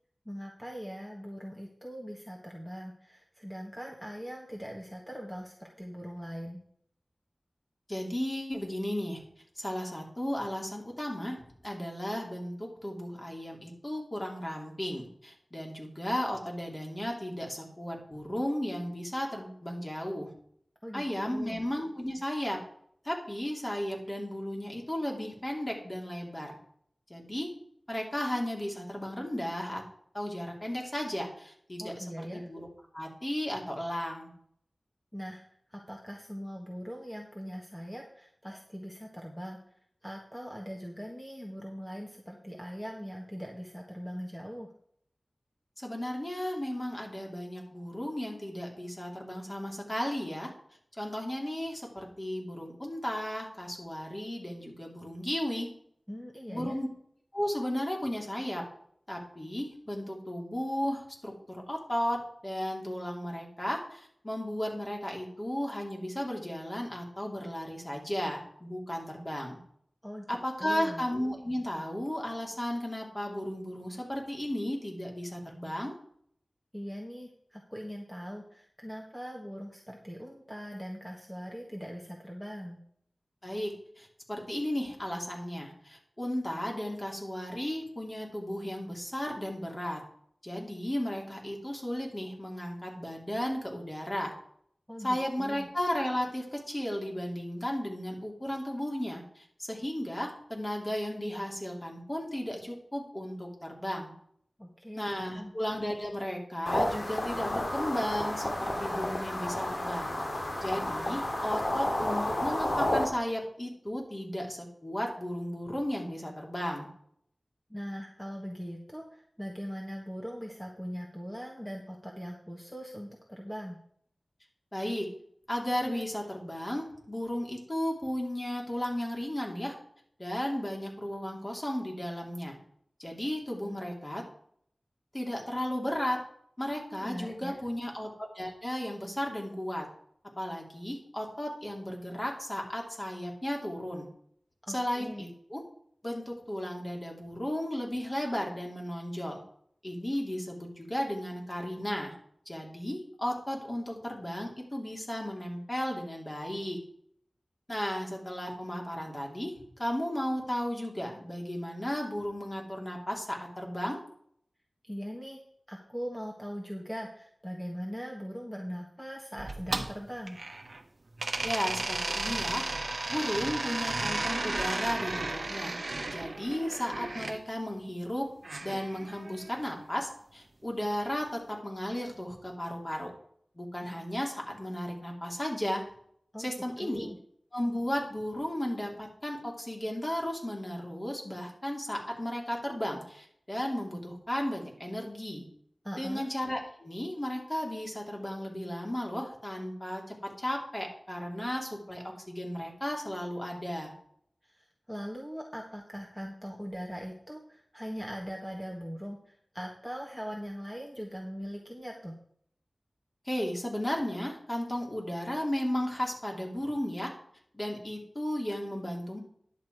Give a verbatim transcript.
Mengapa ya burung itu bisa terbang, sedangkan ayam tidak bisa terbang seperti burung lain? Jadi begini nih, salah satu alasan utama adalah bentuk tubuh ayam itu kurang ramping dan juga otot dadanya tidak sekuat burung yang bisa terbang jauh. Oh Ayam gitu. memang punya sayap, tapi sayap dan bulunya itu lebih pendek dan lebar. Jadi mereka hanya bisa terbang rendah atau jarak pendek saja, Oh tidak iya ya. seperti burung merpati atau elang. Nah, apakah semua burung yang punya sayap pasti bisa terbang? Atau ada juga nih burung lain seperti ayam yang tidak bisa terbang jauh? Sebenarnya memang ada banyak burung yang tidak bisa terbang sama sekali ya. Contohnya nih seperti burung unta, kasuari, dan juga burung kiwi. Hmm, iya ya. Burung itu sebenarnya punya sayap, tapi bentuk tubuh, struktur otot, dan tulang mereka membuat mereka itu hanya bisa berjalan atau berlari saja, bukan terbang. Oh gitu. Apakah kamu ingin tahu alasan kenapa burung-burung seperti ini tidak bisa terbang? Iya nih, aku ingin tahu kenapa burung seperti unta dan kasuari tidak bisa terbang. Baik, seperti ini nih alasannya. Unta dan kasuari punya tubuh yang besar dan berat. Jadi mereka itu sulit nih mengangkat badan ke udara. Oh Sayap gitu. mereka relatif kecil dibandingkan dengan ukuran tubuhnya, sehingga tenaga yang dihasilkan pun tidak cukup untuk terbang. Oke, Nah, paham. tulang dada mereka juga tidak berkembang seperti burung yang bisa terbang. Jadi, otot untuk mengepakkan sayap itu tidak sekuat burung-burung yang bisa terbang. Nah, kalau begitu, bagaimana burung bisa punya tulang dan otot yang khusus untuk terbang? Baik, agar bisa terbang, burung itu punya tulang yang ringan ya, dan banyak ruang kosong di dalamnya. Jadi, tubuh mereka tidak terlalu berat. Mereka Menarik juga ya. punya otot dada yang besar dan kuat, apalagi otot yang bergerak saat sayapnya turun. Selain Oke. itu, bentuk tulang dada burung lebih lebar dan menonjol. Ini disebut juga dengan karina. Jadi, otot untuk terbang itu bisa menempel dengan baik. Nah, setelah pemaparan tadi, kamu mau tahu juga bagaimana burung mengatur napas saat terbang? Iya nih, aku mau tahu juga bagaimana burung bernafas saat sedang terbang. Ya, seperti ini ya. Burung punya kantong udara di mulutnya. Jadi, saat mereka menghirup dan menghembuskan napas, udara tetap mengalir tuh ke paru-paru. Bukan hanya saat menarik napas saja. Oh Sistem gitu. ini membuat burung mendapatkan oksigen terus-menerus bahkan saat mereka terbang dan membutuhkan banyak energi. Dengan Heeh. cara ini, mereka bisa terbang lebih lama loh tanpa cepat capek karena suplai oksigen mereka selalu ada. Lalu, apakah kantong udara itu hanya ada pada burung atau hewan yang lain juga memilikinya tuh? Oke, sebenarnya kantong udara memang khas pada burung ya, dan itu yang membantu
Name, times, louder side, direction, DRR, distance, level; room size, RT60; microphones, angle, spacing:
voice 1, 0.2-6.6 20.8-21.6 31.8-32.5 35.1-35.4 35.7-39.6 40.0-44.7 56.1-56.8 70.0-70.3 70.6-71.0 76.7-82.8 94.9-95.7 104.6-105.1 105.3-105.5 117.7-123.8 136.8-137.6 144.7-145.3 164.9-165.4 165.7-170.4 186.3-186.5 186.8-187.2 195.8-196.3 204.4-212.1, equal, 5° left, -1 dB, 1.5 m, -41 dB
voice 2, 7.9-9.2 9.6-20.3 20.9-22.6 23.0-26.6 27.1-27.5 27.9-29.8 30.1-32.7 32.9-34.3 45.8-50.5 51.0-55.7 56.5-56.9 57.3-58.6 59.1-69.6 70.3-75.9 83.4-90.0 90.4-94.3 95.0-104.1 105.0-110.1 110.6-116.9 124.7-125.1 125.5-129.8 130.2-132.6 133.0-134.2 135.1-136.2 136.6-138.1 138.3-139.9 140.4-144.1 144.7-145.6 146.0-149.4 149.8-152.1 152.5-156.8 157.7-159.5 159.8-164.0 171.4-172.7 173.1-175.8 176.1-178.3 178.6-183.1 183.5-185.9 186.4-187.1 187.5-195.4 196.0-203.9 213.2-217.1 217.5-219.2, equal, 30° left, 0 dB, 2.8 m, -34 dB
sound 1, 106.7-113.1, left 1 dB, 75° left, 2.5 m, -31 dB
sound 2, 169.4-170.8 171.2-177.4 178.4-179.6, right 2 dB, 65° right, 1.0 m, -34 dB
10.5 x 7.3 x 4.7 m, 0.66 s
wide cardioid pair, 60°, 0 cm